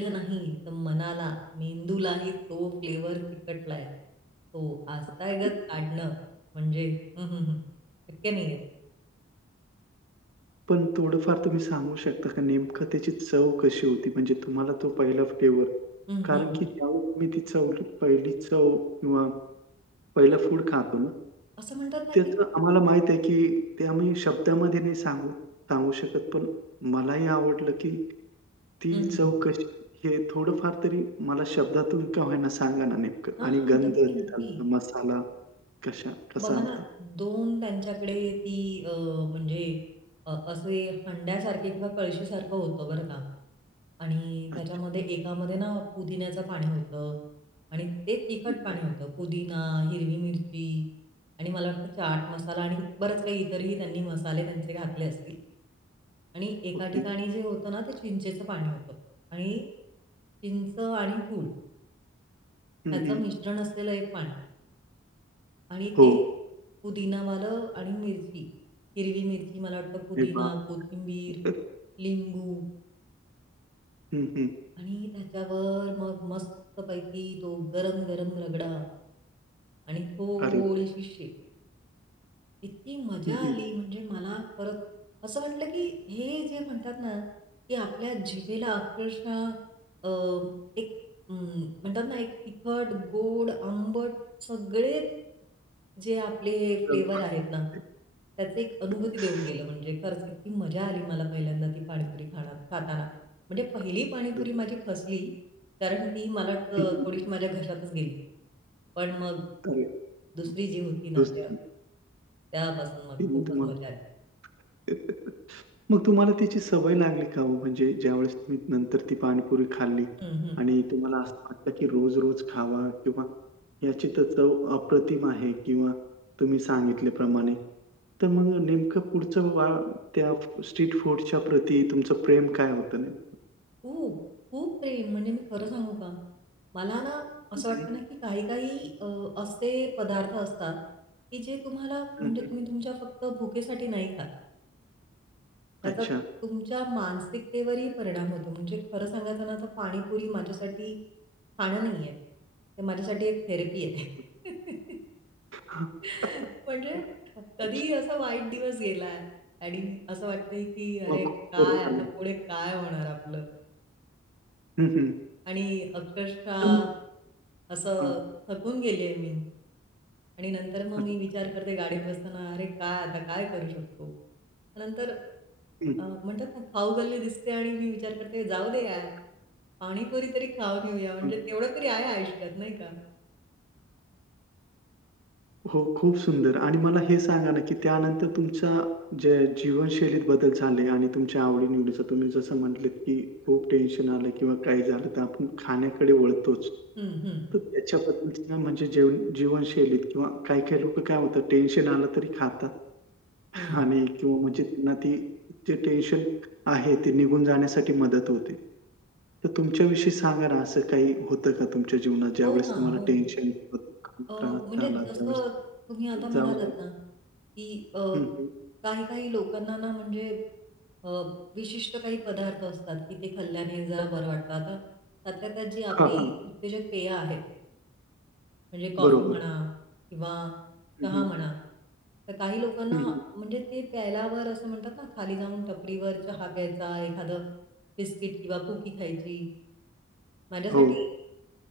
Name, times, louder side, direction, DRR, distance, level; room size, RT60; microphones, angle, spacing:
voice 1, 0.0-3.2 3.5-3.9 4.5-6.2 6.5-7.6 8.2-8.6 16.1-16.5 20.3-20.4 21.6-22.2 28.9-29.3 33.4-34.6 36.4-39.8 40.3-43.2 44.0-47.2 47.7-50.8 51.4-55.3 56.3-59.0 59.3-59.7 60.4-61.5 62.9-64.3 65.7-66.2 66.8-68.5 69.0-71.4 72.0-72.6 74.8-76.4 76.8-78.9 79.9-81.3 82.9-84.8 85.2-87.2 87.7-89.6 90.0-90.5 91.3-92.3 92.6-94.1 94.5-95.0 96.0-97.7 98.4-100.2 100.4-103.1 103.5-105.3 105.8-108.2 109.0-109.4 110.3-111.5 112.5-114.0 120.2-120.6 133.8-134.2 134.5-136.2 136.7-137.2 137.5-140.8 141.3-144.3 145.8-146.1 146.4-151.0 151.6-152.1 152.8-154.0 154.4-154.7 156.0-157.0 157.4-159.2 159.6-161.3 161.5-163.5 165.5-166.9 167.7-168.2 168.5-169.4 170.4-174.1 174.8-175.1 176.0-179.1 179.8-183.0 197.0-197.4 203.5-203.9 212.4-213.2 214.3-215.5 215.9-216.9 217.6-218.2 218.8-220.4 221.0-224.8 225.2-226.3 226.6-227.4 228.7-229.7 230.1-230.5 231.0-231.6 232.4-237.4 238.0-239.5 240.5-241.0, right 1 dB, 25° right, 5 dB, 5.2 m, -32 dB
voice 2, 10.7-15.7 16.3-16.5 16.8-19.3 20.2-21.1 22.1-25.3 25.7-26.5 26.8-28.0 28.8-29.6 30.0-35.2 35.8-36.7 44.5-44.6 56.9-57.0 62.8-63.2 66.0-66.2 70.2-70.5 71.4-71.5 74.1-74.5 80.4-80.6 83.3-83.6 96.9-97.0 99.2-99.3 104.4-104.5 106.8-107.1 109.6-109.9 111.2-111.6 113.2-113.7 114.9-115.0 115.5-115.6 115.9-120.1 120.6-121.3 121.7-123.3 123.8-126.0 126.4-127.6 128.2-133.2 137.7-137.9 142.2-142.5 145.8-146.2 155.5-155.9 161.1-161.2 161.6-162.1 164.8-165.1 166.6-166.9 168.0-168.1 175.8-176.0 181.2-181.3 185.6-196.7 197.5-202.7 203.5-205.2 205.7-206.3 206.7-208.6 209.4-213.8 214.4-215.3 216.2-216.7 218.1-218.5 225.9-226.3 229.0-229.3 231.0-231.3 232.9-233.0 240.7-241.0, right 1 dB, 80° right, 9 dB, 2.1 m, -25 dB
22.0 x 22.0 x 8.8 m, 0.81 s
head